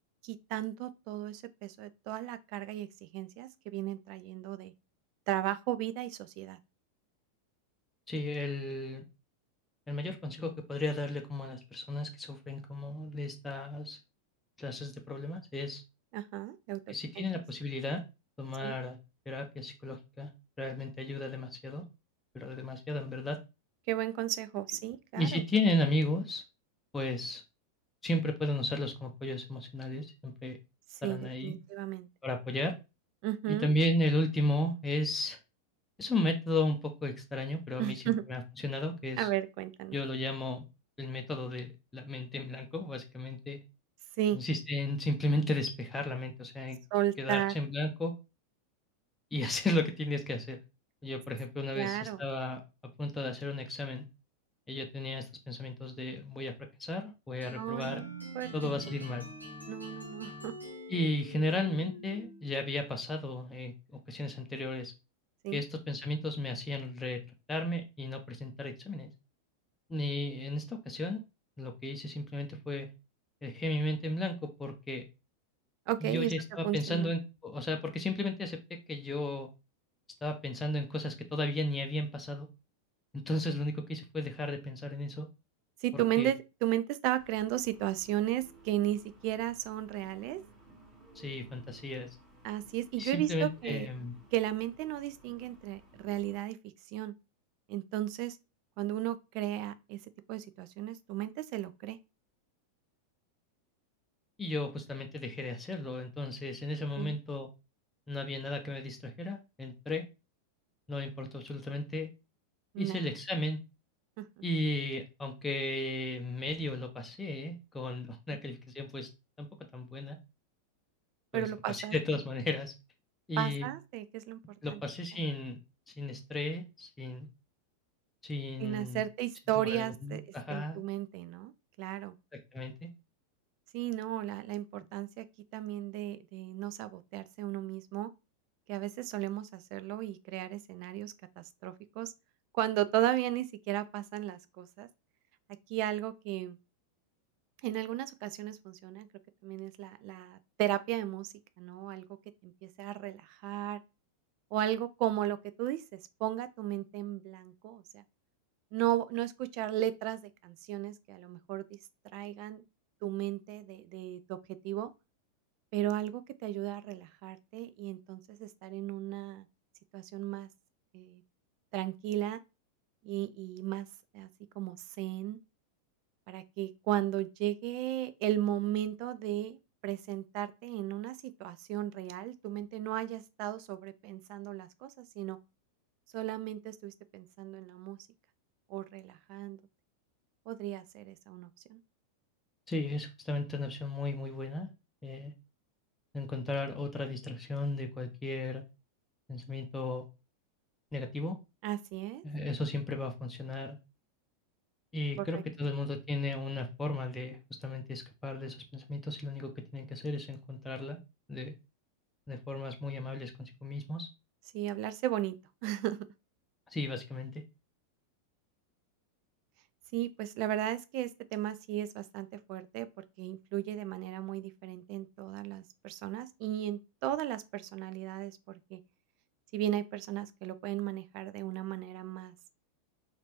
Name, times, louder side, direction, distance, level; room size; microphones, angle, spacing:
voice 1, 0.2-2.9 3.1-4.7 5.3-6.6 16.1-16.8 17.2-17.3 18.6-18.8 23.9-25.4 31.0-32.1 33.2-33.7 37.8-38.2 39.2-40.0 44.2-44.4 46.9-47.5 51.7-52.2 57.6-58.1 58.3-58.7 59.7-60.5 65.4-65.6 75.9-76.3 76.6-77.1 85.8-90.4 92.4-93.9 94.3-96.6 96.9-97.1 97.7-98.4 98.8-100.0 100.3-102.0 107.0-107.1 112.7-113.1 114.2-114.3 118.3-118.4 121.3-122.0 123.4-124.4 124.7-124.8 128.6-130.2 130.5-131.5 131.8-132.1 133.7-135.2 135.5-138.1 138.7-142.1 142.5-144.9 145.7-146.6 147.6-149.1 149.4-152.0 152.4-153.8 154.5-158.0 158.7-161.8 162.1-162.6 163.0-164.4 164.6-164.9 165.7-169.5 169.9-170.5 170.9-171.2 171.7-172.4 173.0-173.9 174.1-174.3 174.6-175.4 176.3-185.4 186.1-188.0 188.7-189.6 190.5-191.8 201.6-202.2 205.2-205.4 214.5-215.4 215.6-216.1 219.9-222.9 223.2-228.8 229.5-232.3, right 13 dB, 45° right, 0.4 m, -35 dB
voice 2, 8.1-9.1 9.9-14.0 14.6-15.8 16.9-18.0 18.4-19.0 19.3-20.3 20.6-21.8 22.3-23.4 25.2-26.4 26.9-27.4 28.0-30.6 31.0-31.5 32.2-32.7 33.5-35.4 36.0-39.3 39.9-40.6 41.0-43.6 44.3-46.8 47.2-48.1 49.3-50.6 51.0-54.1 54.7-58.0 58.5-59.2 60.9-64.9 65.5-67.2 67.5-69.1 69.9-71.2 71.6-72.9 73.4-75.1 76.0-79.5 80.2-82.5 83.1-85.3 85.9-86.3 91.2-92.1 93.0-94.1 104.4-107.5 108.1-110.1 110.9-112.1 112.8-113.6 114.4-119.1 119.4-120.2 121.3-122.7 123.3-123.7 124.6-125.6 126.0-127.3 128.2-129.0 129.6-130.8 132.3-132.7 192.7-194.7 195.0-195.3 196.1-198.6 199.3-200.0 200.9-201.4 202.2-203.8 204.9-211.0 211.3-211.5 212.3-214.1 216.7-217.4, left 1 dB, 15° left, 0.6 m, -34 dB
sound 1, 57.4-62.5, right 1 dB, 85° right, 1.1 m, -45 dB
sound 2, 87.2-96.4, right 2 dB, 10° right, 1.4 m, -58 dB
4.2 x 2.5 x 3.0 m
figure-of-eight pair, 90°, 0 cm